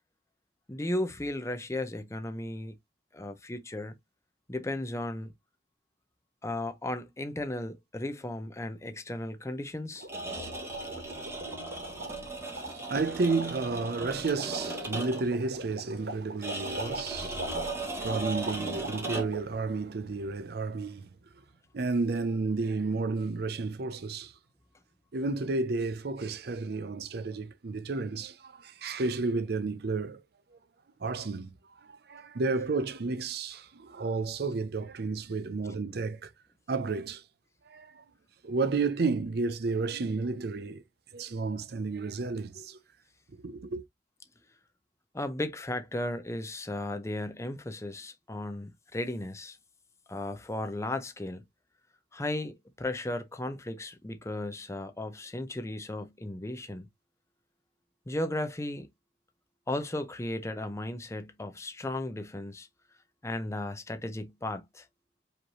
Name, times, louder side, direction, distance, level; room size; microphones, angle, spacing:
voice 1, 0.7-2.7 3.1-3.9 4.5-5.3 6.4-10.1 45.1-49.6 50.1-51.4 52.1-56.9 58.1-58.9 59.7-62.7 63.2-64.8, left 1 dB, 15° left, 0.6 m, -35 dB
sound 1, 9.9-19.4, right 2 dB, 85° right, 1.4 m, -42 dB
sound 2, 10.0-15.4 16.4-19.5, right 2 dB, 15° right, 1.3 m, -37 dB
voice 2, 12.8-21.1 21.7-24.3 25.1-30.2 31.0-31.5 31.9-36.3 36.7-37.2 37.7-38.0 38.4-40.8 41.1-42.8 43.4-43.8, right 3 dB, 60° right, 0.6 m, -32 dB
5.0 x 3.1 x 2.9 m
head